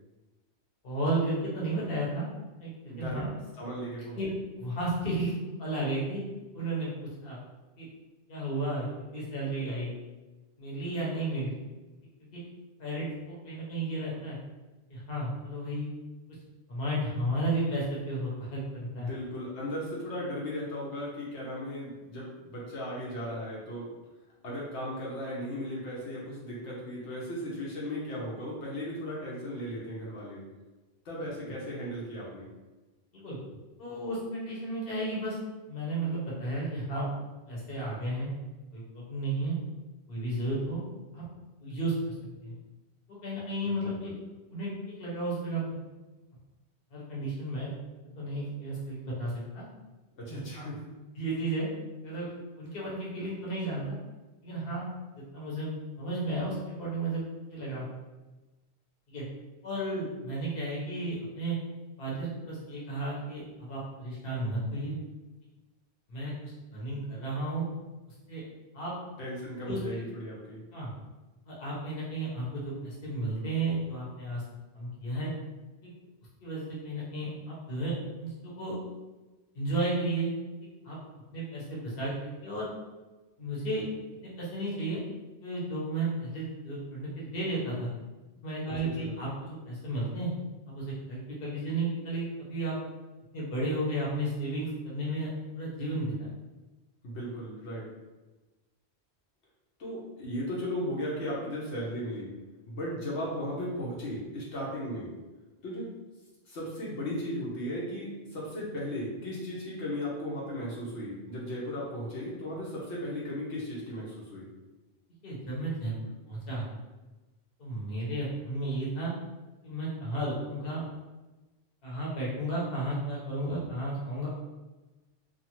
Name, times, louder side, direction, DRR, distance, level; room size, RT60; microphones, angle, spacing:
voice 1, 0.8-2.2 2.6-2.7 3.0-3.3 4.1-4.3 4.6-5.3 5.6-6.2 6.5-7.4 7.8-7.9 8.3-8.9 9.1-9.9 10.6-11.5 12.3-12.4 12.8-14.4 14.9-15.9 16.7-19.1 31.4-31.5 33.2-33.4 33.8-35.4 35.7-37.1 37.5-38.3 38.7-39.6 40.1-40.8 41.1-41.2 41.6-42.1 42.4-42.5 43.2-44.1 44.5-45.6 46.9-47.7 48.2-49.6 50.3-50.6 51.2-51.7 52.0-52.3 52.6-53.8 54.4-54.9 55.3-55.7 56.0-57.2 57.5-57.9 59.1-59.3 59.6-61.5 62.0-65.0 66.1-67.6 68.3-68.4 68.7-68.9 69.7-69.8 70.7-70.9 71.5-74.4 74.7-75.3 75.8-75.9 76.4-78.8 79.5-80.3 80.8-81.0 81.3-82.7 83.4-83.9 84.2-85.0 85.4-87.9 88.4-90.3 90.7-92.8 93.3-96.3 115.2-115.9 116.3-116.7 117.6-119.1 119.6-120.8 121.8-124.3, right 1 dB, 60° left, -6 dB, 1.1 m, -33 dB
voice 2, 2.9-3.2 3.6-4.3 18.9-23.9 24.4-30.4 31.0-32.5 43.6-44.2 50.2-50.8 69.2-70.6 88.7-88.8 89.0-89.1 97.0-97.8 99.8-102.3 102.7-105.1 105.6-105.9 106.5-114.5, equal, 85° left, -6 dB, 1.1 m, -36 dB
2.5 x 2.4 x 2.9 m, 1.2 s
omnidirectional pair, 1.1 m